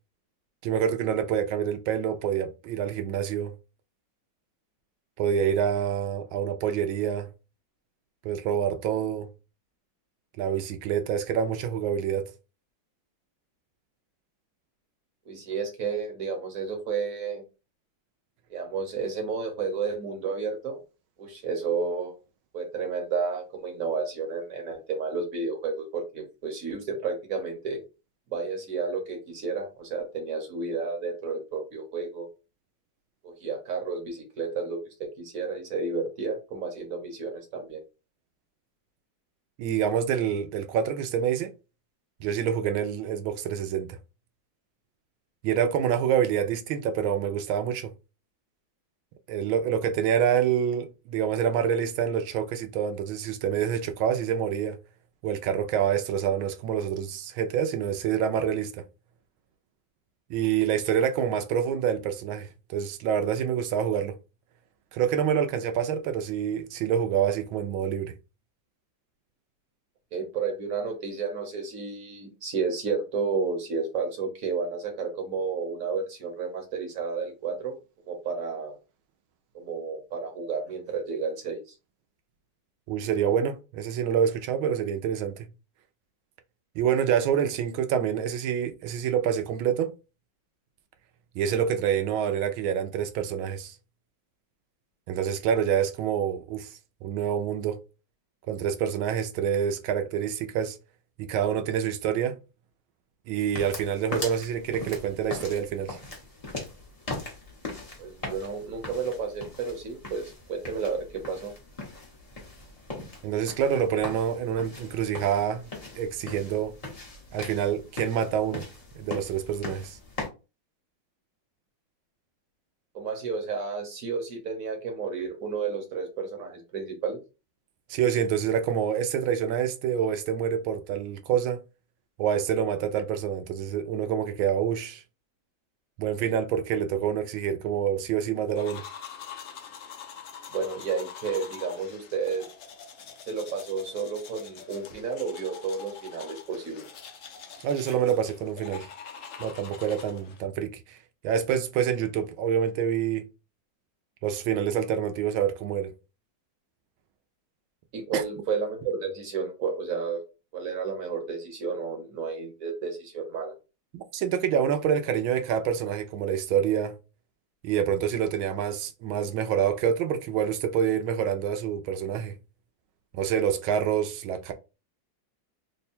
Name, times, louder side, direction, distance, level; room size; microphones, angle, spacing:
voice 1, 0.6-3.5 5.2-7.3 8.2-9.3 10.4-12.2 39.6-41.5 42.2-44.0 45.4-47.9 49.3-54.8 55.2-58.8 60.3-64.2 64.9-68.1 82.9-85.5 86.7-89.9 91.3-93.7 95.1-96.7 97.0-97.8 98.5-100.8 101.2-102.4 103.3-106.0 113.2-115.7 115.9-116.7 117.3-118.7 119.0-120.0 127.9-131.6 132.2-135.0 136.0-138.8 147.6-148.9 149.4-151.0 151.2-153.2 154.2-155.9 158.1-158.2 163.9-166.9 167.6-172.4 173.1-174.5, right 8 dB, 90° right, 1.4 m, -27 dB
voice 2, 15.3-17.4 18.5-20.8 21.2-22.1 22.5-27.8 28.3-32.3 33.2-37.8 70.1-77.7 78.1-78.8 79.5-81.6 108.0-111.5 122.9-127.2 140.5-142.5 143.3-146.9 157.9-160.2 160.5-163.5, right 5 dB, 50° right, 1.3 m, -31 dB
sound 1, 103.4-120.3, left 2 dB, 25° left, 0.8 m, -40 dB
sound 2, 138.5-150.5, left 6 dB, 90° left, 0.7 m, -44 dB
3.6 x 2.2 x 4.2 m
omnidirectional pair, 2.2 m